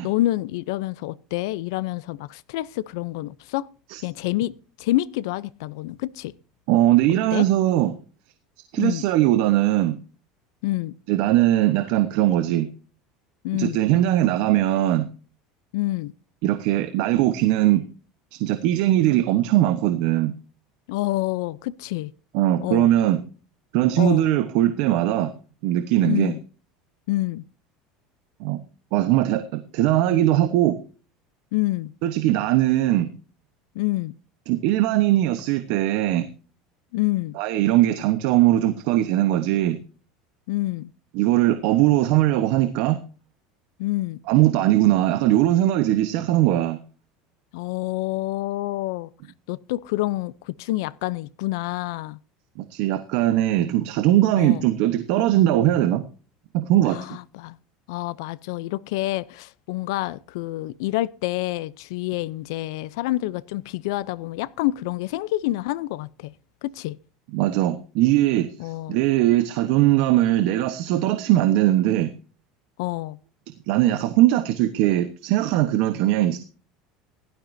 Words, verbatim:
너는 이러면서 어때? 일하면서 막 스트레스 그런 건 없어? 그냥 재미, 재밌기도 하겠다, 너는. 그치? 어, 근데 어때? 일하면서 응, 스트레스라기보다는 응, 이제 나는 약간 그런 거지. 응, 어쨌든 현장에 나가면 응. 이렇게 날고 기는 진짜 끼쟁이들이 엄청 많거든. 어, 그치. 어, 어, 그러면 그런 어, 친구들을 볼 때마다 좀 느끼는 응, 게, 응, 어, 와, 정말 대, 대단하기도 하고, 응, 솔직히 나는 응, 좀 일반인이었을 때 응, 나의 이런 게 장점으로 좀 부각이 되는 거지. 응, 이거를 업으로 삼으려고 하니까 응. 아무것도 아니구나. 약간 이런 생각이 들기 시작하는 거야. 어, 너 또 그런 고충이 약간은 있구나. 마치 약간의 좀 자존감이 어. 좀 어떻게 떨어진다고 해야 되나? 약간 그런 것 같아. 아, 마, 아, 맞아. 이렇게 뭔가 그 일할 때 주위에 이제 사람들과 좀 비교하다 보면 약간 그런 게 생기기는 하는 것 같아. 그치? 맞아. 이게 어, 내 자존감을 내가 스스로 떨어뜨리면 안 되는데 어. 나는 약간 혼자 계속 이렇게 생각하는 그런 경향이 있어.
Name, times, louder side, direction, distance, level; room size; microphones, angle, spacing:
voice 1, 0.0-3.7 4.0-6.3 7.3-7.5 8.8-9.0 10.6-10.9 13.4-13.8 15.7-16.1 20.9-22.1 22.6-22.9 24.0-24.3 26.0-26.4 27.1-27.4 31.5-31.9 33.7-34.1 36.9-37.4 40.5-40.9 43.8-44.2 47.5-49.1 49.5-52.2 54.4-54.6 56.9-57.6 57.9-66.3 66.6-66.9 68.6-69.0 72.8-73.2, left 17 dB, 75° left, 0.6 m, -27 dB
voice 2, 6.7-7.9 8.7-10.0 11.1-12.7 13.5-15.1 16.4-17.8 18.3-20.3 22.3-23.2 23.7-25.3 25.6-26.3 28.4-28.6 28.9-30.8 32.0-33.1 34.5-36.3 37.4-39.8 41.1-43.0 44.3-46.8 52.7-56.0 56.5-57.0 67.3-72.1 73.7-76.4, right 14 dB, 55° right, 1.1 m, -20 dB
16.5 x 12.5 x 2.7 m
cardioid pair, 165°, 2 cm